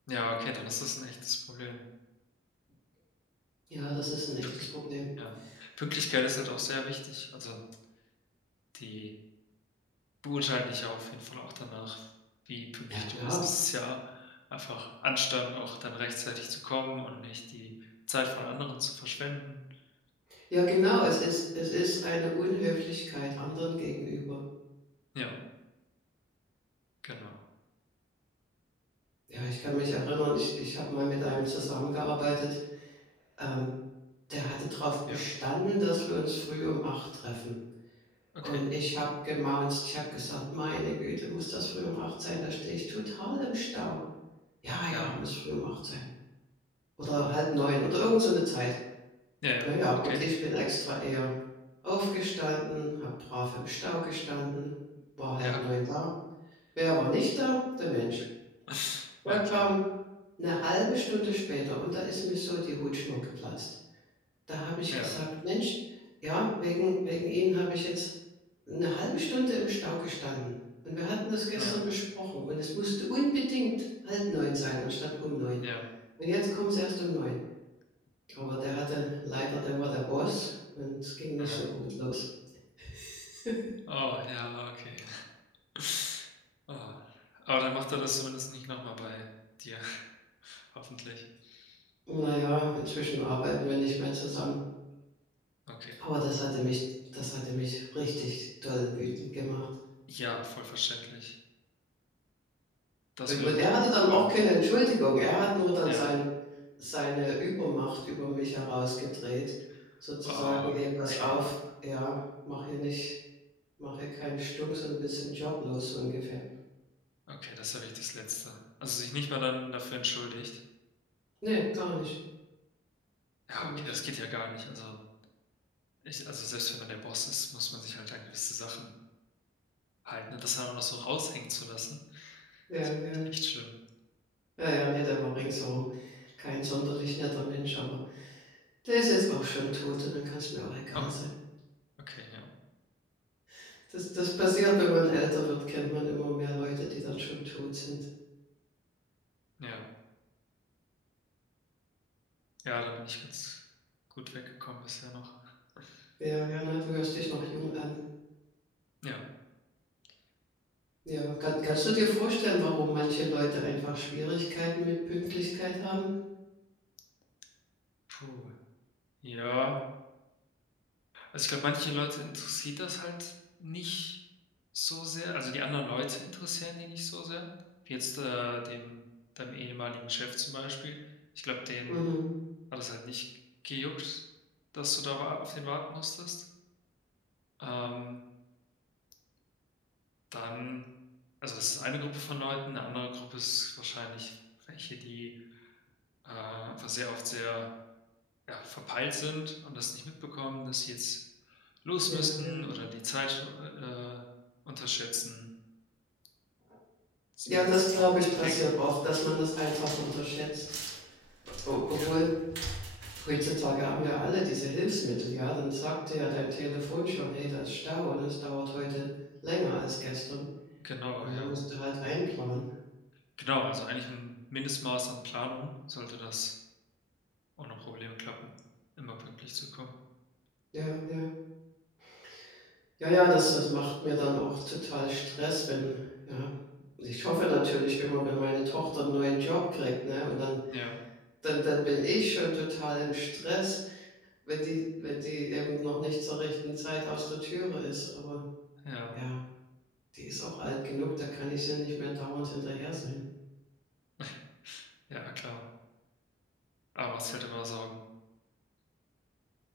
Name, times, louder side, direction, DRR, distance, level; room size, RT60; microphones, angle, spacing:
voice 1, 0.1-1.8 4.4-4.7 5.2-7.6 8.7-9.1 10.2-12.1 12.5-19.6 25.1-25.4 27.0-27.4 35.1-35.3 38.3-38.6 44.9-45.1 49.4-49.7 50.0-50.2 55.4-55.6 58.7-59.7 64.9-65.2 71.6-71.8 75.6-75.8 81.4-81.7 83.9-85.3 85.8-86.3 86.7-89.3 89.6-90.0 90.4-91.8 95.7-96.0 100.1-101.4 103.2-103.6 104.1-104.3 105.9-106.1 110.2-110.7 111.1-111.4 117.3-120.6 123.5-125.0 126.0-128.9 130.0-132.6 133.1-133.7 140.9-141.1 142.1-142.5 149.6-149.8 152.6-153.6 154.3-156.1 159.0-159.2 168.1-168.5 169.2-169.9 171.1-173.3 173.6-174.2 174.7-177.5 177.9-179.0 179.4-181.0 181.4-182.0 182.7-183.3 183.6-184.2 184.7-186.4 187.6-188.2 190.3-190.8 191.4-194.4 194.7-195.3 195.6-195.7 196.2-197.7 198.5-201.2 201.5-204.2 204.7-205.5 207.4-207.7 207.9-208.1 208.4-208.6 209.0-209.1 211.9-212.1 220.8-221.5 223.4-226.6 227.6-228.5 229.0-229.9 240.7-241.0 248.8-249.2 254.2-254.4 254.6-255.6 256.9-258.0, left 5 dB, 90° left, 4 dB, 0.4 m, -36 dB
voice 2, 3.7-5.1 12.9-13.4 20.3-24.4 29.3-32.9 33.4-33.7 34.3-37.5 38.4-44.0 44.6-46.1 47.0-48.7 49.6-51.4 51.8-54.7 55.2-56.1 56.8-58.2 59.2-59.8 60.4-63.6 64.5-65.7 66.2-68.1 68.7-70.5 70.8-75.6 76.2-77.4 78.3-82.2 82.8-83.6 92.1-94.6 96.0-96.8 97.1-99.7 103.3-106.2 106.8-109.5 110.0-111.5 111.8-112.2 112.4-113.1 113.8-116.4 121.4-122.1 123.6-123.9 132.7-133.3 134.6-138.5 138.8-141.3 143.5-148.0 156.2-157.9 161.0-166.1 181.9-182.3 202.1-202.6 207.5-210.6 210.9-211.0 211.6-212.3 213.2-219.1 219.4-220.4 221.2-222.6 230.7-231.3 232.0-232.6 233.0-236.5 237.0-240.6 241.4-244.1 244.5-248.4 249.1-249.4 250.1-253.2, left 1 dB, 5° right, -13 dB, 0.8 m, -31 dB
sound 1, 207.6-214.2, right 3 dB, 65° right, 0.3 m, -43 dB
2.4 x 2.4 x 2.5 m, 0.97 s
head